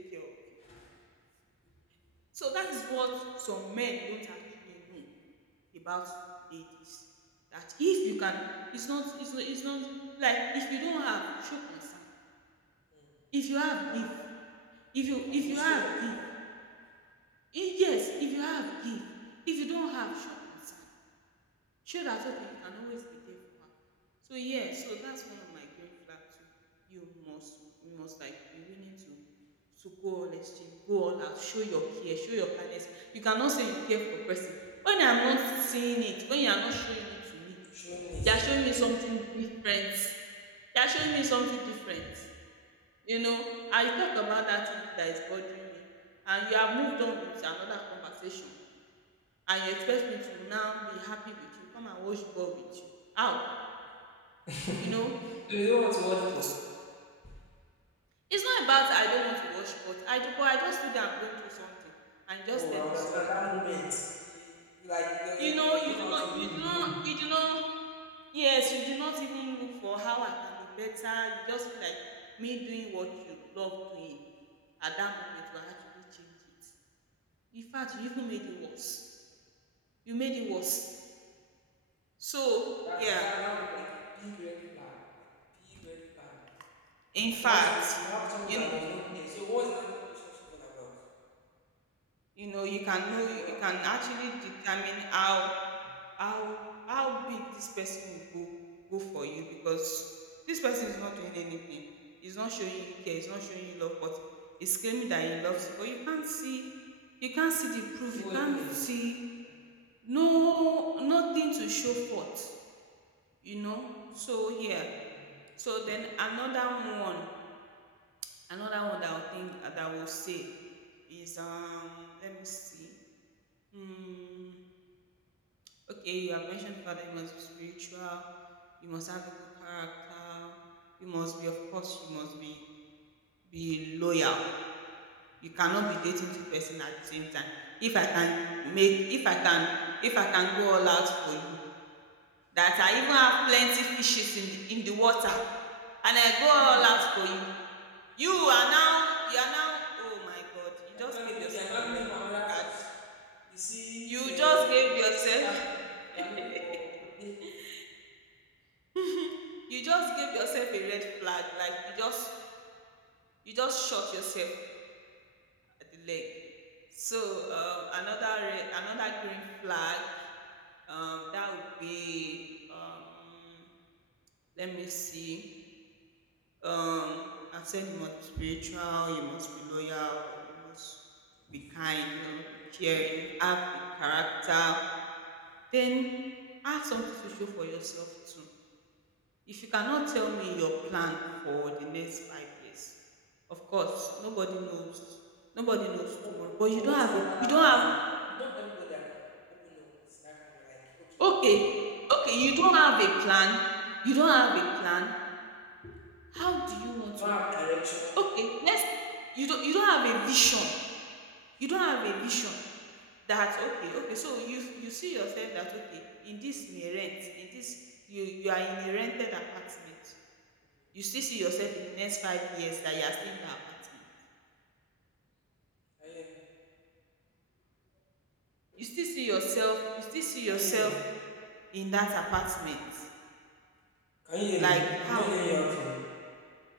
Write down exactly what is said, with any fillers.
take care of you. So that is what some men don't actually know about ladies. That if you can, it's not, it's not, it's not like if you don't have, show concern. If you have, give. If you if you have, give. Eh, Yes, if you have, give. If you don't have, show concern. Show that okay, you can always be there for her. So yeah, so that's one of my green flags too. You must you must like be willing to to go all extreme, go all out, show your care, show your kindness. You cannot say you care for a person when you are not seeing it, when you are not showing it to me. Showing They are showing me something different. They are showing me something different. You know, I talk about that thing that is bothering me, and you have moved on with another conversation, and you expect me to now be happy with you, come and watch ball with you. How? You know, you don't want to watch this. it's not about I don't want to watch sport. I do, but I just feel that I'm going through something, and just Oh, tell me wow, so. at that moment, like You the, know, you you do not, you do want not, you do not. Yes, you do not even look for how I can be better. You just feel like me doing what you love doing at that moment will actually change it. In fact, you even made it worse. You made it worse. So to that yeah, that that would be like big red flag, big red flag. in Because you fact, have something you that does not care. So what's that relationship all about? you know you can know you can actually determine how how how big this person will go go for you, because this person is not doing anything. He's not showing you care, he's not showing you love, but he's claiming that he loves you, but you can't see you can't see the proof, you No can't evidence. see no nothing to show forth, you know. So yeah, so then another one another one that I would think that I will say is um let me see. Hmm. Okay, you have mentioned the fact that you must be spiritual, you must have a good character, you must be, of course, you must be be loyal. You cannot be dating two person at the same time. If I can make if I can if I can go all out for you, that I even have plenty fishes in the, in the water, and I go all out for you. You are now, you are now, oh my God, you You're just gave yourself not a looking for red another card. fish. You see, You just uh, gave yourself, you're looking for the you just gave yourself a red flag, like you just, you just shot yourself at the leg. So um, another red, another green flag, um, that would be, um, let me see. Um, I said you must be spiritual, you must be loyal, you must be kind, you know, be caring, have the character. Then have something to show for yourself too. If you cannot tell me your plan for the next five years, of course, nobody knows. Nobody knows tomorrow. But you don't most have a, you don't have not everybody that can open up is not gonna be like, okay, okay, okay, you don't have a plan. You don't have a plan. How do you want don't to have direction. okay, let's you don't you don't have a vision. You don't have a vision that okay, okay, so you you see yourself that okay, in this may rent, in this you you are in a rented apartment. You still see yourself in the next five years that you are staying in the apartment. I am. You still see yourself, you still see Can you hear me? yourself in that apartment. Can you hear Like me? I'm not how? hearing you out here.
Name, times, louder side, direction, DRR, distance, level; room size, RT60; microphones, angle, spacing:
voice 1, 2.4-3.1 3.4-4.4 4.7-5.0 5.9-6.0 6.5-6.6 6.9-7.0 7.5-8.4 8.7-9.9 10.2-12.0 13.3-14.0 14.9-16.1 17.5-19.0 19.5-20.4 21.9-23.0 23.3-23.4 24.3-26.2 26.9-27.4 27.8-29.2 30.0-34.0 34.3-34.4 34.8-37.6 38.2-40.1 40.7-42.0 43.1-43.4 43.7-45.8 46.3-48.5 49.5-51.5 51.7-52.6 53.2-53.4 54.8-55.1 58.3-61.7 62.3-62.8 63.1-63.2 65.4-67.6 68.3-71.9 72.4-74.2 74.8-75.7 76.2-76.3 77.5-79.0 80.1-80.8 82.2-82.6 83.0-83.2 87.1-87.7 88.5-88.7 92.4-95.5 96.2-98.5 98.9-100.0 100.5-101.8 102.2-104.1 104.6-106.6 107.2-109.2 110.0-112.5 113.4-113.9 114.2-114.9 115.6-117.3 118.5-120.5 121.1-122.9 123.7-124.6 126.0-127.3 127.6-128.2 128.8-129.3 129.6-130.5 131.0-132.6 133.5-134.4 135.6-137.5 137.8-139.7 140.0-141.6 142.6-145.4 146.0-147.5 148.2-150.7 151.0-151.5 151.9-152.0 152.5-152.6 154.1-155.6 156.1-156.2 156.5-156.6 157.4-157.8 159.0-159.3 159.7-162.3 163.5-164.5 165.9-166.2 167.0-170.0 170.9-173.7 174.6-175.4 176.6-181.0 181.7-182.4 182.8-183.6 184.0-184.8 185.7-186.1 186.6-188.1 188.4-188.5 189.5-192.9 193.7-194.9 195.5-197.8 201.2-201.6 202.1-203.6 204.0-205.1 206.3-207.1 208.4-208.8 209.3-210.7 211.6-212.6 213.3-217.7 218.1-219.9 220.9-224.0 228.8-230.9 231.7-232.8 234.6-234.8 235.1-235.3, right 4 dB, 70° right, 4 dB, 0.4 m, -31 dB
voice 2, 15.3-16.3 37.7-38.7 42.0-42.1 54.5-54.9 55.2-56.5 62.5-64.5 64.8-66.9 82.8-85.3 85.6-86.4 87.4-90.9 93.0-93.6 108.1-108.7 109.4-109.5 114.8-115.3 146.5-146.9 150.9-152.9 153.5-154.7 155.2-155.6 156.1-157.3 181.5-181.8 182.3-182.4 182.9-183.0 196.2-196.4 196.7-197.8 198.3-199.3 199.6-199.9 200.2-201.2 205.8-205.9 206.3-206.4 207.2-208.2 226.0-226.3 228.7-228.8 230.5-231.0 234.2-236.0, left 2 dB, 30° left, -4 dB, 1.0 m, -36 dB
5.3 x 4.1 x 5.4 m, 2.1 s
head